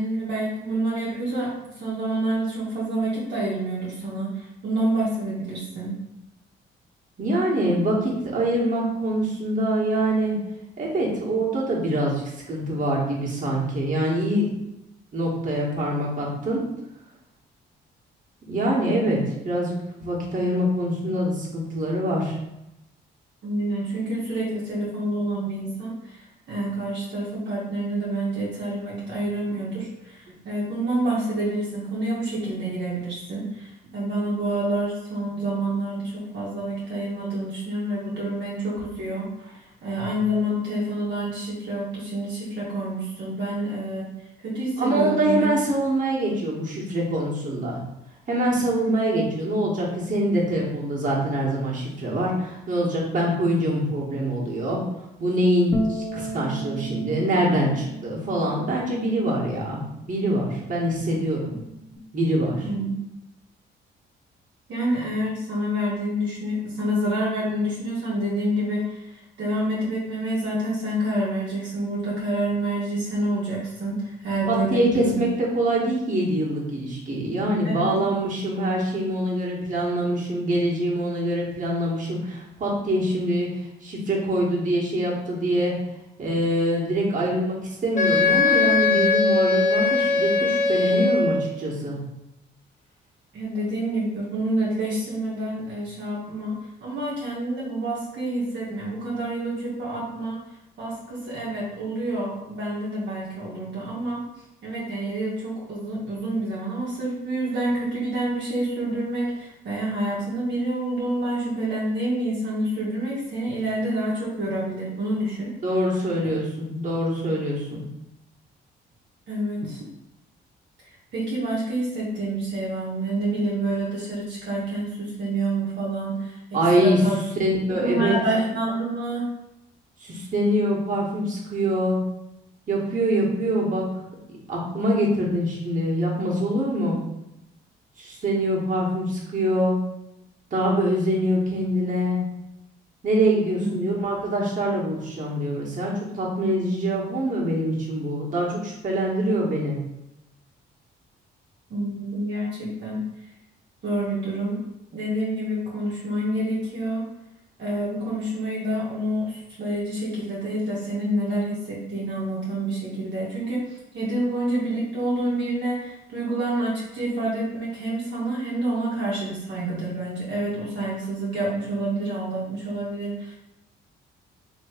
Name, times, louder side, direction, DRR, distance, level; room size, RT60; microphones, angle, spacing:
voice 1, 0.0-1.5 1.8-6.0 23.4-26.2 26.5-44.1 44.4-45.5 48.7-48.9 62.6-63.0 64.7-75.2 77.6-77.9 93.3-96.5 96.8-100.4 100.8-104.2 104.6-115.5 119.3-119.8 121.1-127.2 127.8-129.2 143.6-143.7 151.7-153.0 153.8-154.6 154.9-157.0 157.6-173.3, right 1 dB, 60° right, -6 dB, 1.2 m, -28 dB
voice 2, 7.2-10.3 10.8-14.5 15.1-16.6 18.5-19.2 19.4-22.4 44.8-47.8 48.3-54.8 55.2-61.5 62.1-62.7 74.5-83.5 83.8-85.7 86.2-92.0 115.6-117.8 126.5-127.0 127.4-128.2 130.0-132.0 132.7-133.8 134.5-137.0 138.0-139.8 140.5-142.2 143.0-149.8, right 1 dB, 40° right, -4 dB, 1.5 m, -24 dB
Bass guitar, 55.7-62.0, right 1 dB, 10° left, 0.6 m, -34 dB
Wind instrument woodwind instrument, 88.0-91.5, left 4 dB, 40° left, 1.4 m, -20 dB
3.1 x 3.0 x 4.5 m, 0.89 s
cardioid pair, 90°, 20 cm